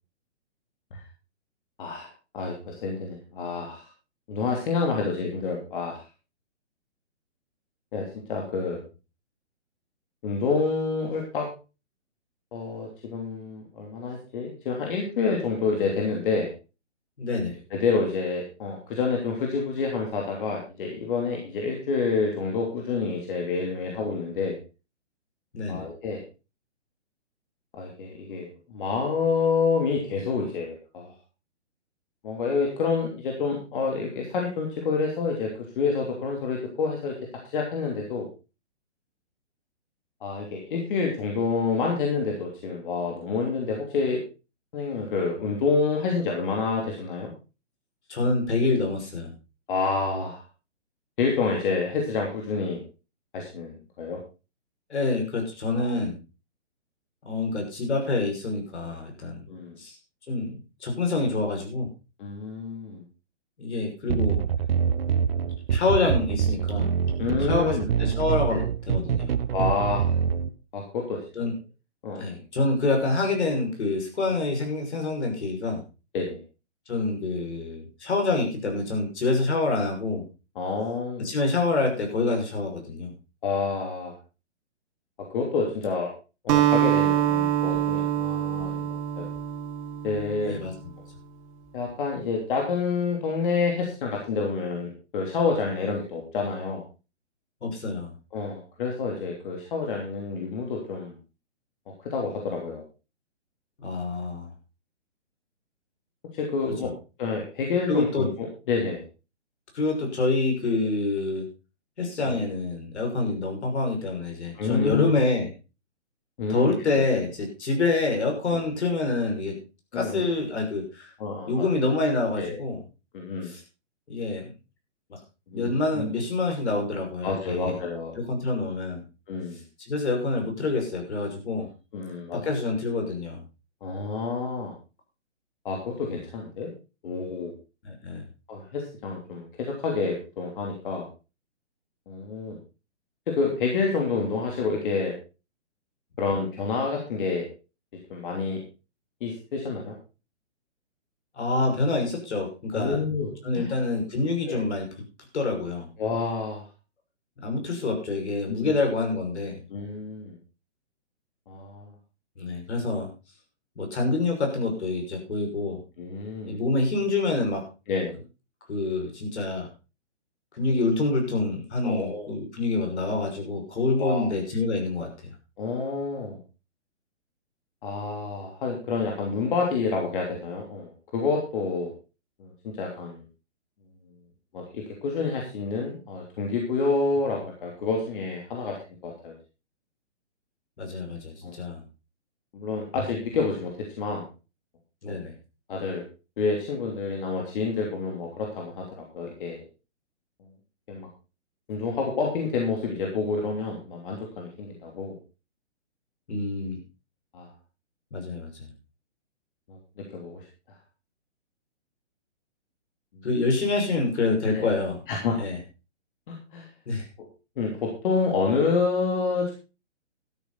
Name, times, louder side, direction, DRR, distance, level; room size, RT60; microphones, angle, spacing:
voice 1, 1.8-3.9 4.3-6.0 7.9-8.8 10.2-11.5 12.5-16.5 17.7-24.6 25.7-26.2 27.7-31.1 32.2-35.5 35.7-37.1 37.5-38.3 40.2-44.2 44.7-47.3 49.7-50.4 51.2-52.8 53.3-54.2 55.7-55.9 58.8-58.9 59.5-59.8 62.2-63.0 67.2-67.9 68.5-68.6 69.5-70.1 70.7-71.5 72.0-72.3 76.1-76.4 80.5-81.3 83.4-84.1 85.3-86.1 86.4-88.8 89.2-89.3 90.0-90.6 91.7-96.8 98.3-101.2 102.0-102.8 106.3-106.9 107.2-108.3 108.7-109.0 112.2-112.4 114.5-115.2 116.4-117.0 118.5-118.6 119.9-120.3 121.2-121.7 122.4-122.6 123.1-123.5 125.5-126.1 127.2-128.2 129.3-129.6 131.9-132.4 133.8-134.7 135.6-136.7 137.0-137.5 138.5-141.1 142.1-142.6 143.3-145.1 146.2-147.5 148.1-148.6 149.2-149.9 152.7-153.7 154.4-154.6 156.0-156.6 158.5-158.8 159.7-160.3 161.5-161.9 166.0-166.6 167.9-168.1 171.8-172.3 174.0-174.3 175.6-176.4 177.8-181.9 182.4-182.5 182.8-183.2 184.5-188.7 189.0-189.3 191.4-191.5 192.5-194.3 195.1-195.2 195.7-196.0 196.4-199.6 200.9-201.1 201.7-205.2 207.3-207.5 209.7-209.8 210.1-210.4 213.1-213.2 214.5-214.6 215.1-215.5 216.3-216.7 217.6-219.5, left 4 dB, 45° left, 0 dB, 3.2 m, -28 dB
voice 2, 17.2-17.5 25.5-25.9 48.1-49.3 54.9-56.2 57.3-59.4 59.8-60.0 60.3-60.6 60.8-61.9 63.6-64.5 65.7-66.9 67.5-69.3 71.3-71.6 72.2-75.8 76.9-80.2 81.2-83.1 90.4-90.7 97.6-98.1 103.8-104.5 106.8-106.9 107.9-108.3 109.7-111.5 112.0-115.5 116.5-119.6 119.9-121.1 121.5-122.8 123.4-123.6 124.1-124.5 125.1-125.2 125.5-127.8 128.2-129.0 129.9-131.7 132.3-133.4 137.8-138.2 151.4-153.0 153.4-154.9 155.3-155.9 157.4-159.5 162.4-163.1 163.8-165.8 166.5-167.6 168.7-169.7 170.5-175.1 190.8-191.8 195.0-195.3 206.3-206.8 208.1-208.5 213.2-215.0 215.4-215.6 216.9-217.1, left 3 dB, 70° left, 3 dB, 6.0 m, -26 dB
sound 1, 64.1-70.5, right 8 dB, 55° right, 1.1 m, -25 dB
Acoustic guitar, 86.5-91.0, right 12 dB, 30° right, 1.7 m, -25 dB
12.5 x 11.5 x 4.1 m, 0.31 s
hypercardioid pair, 145°, 35 cm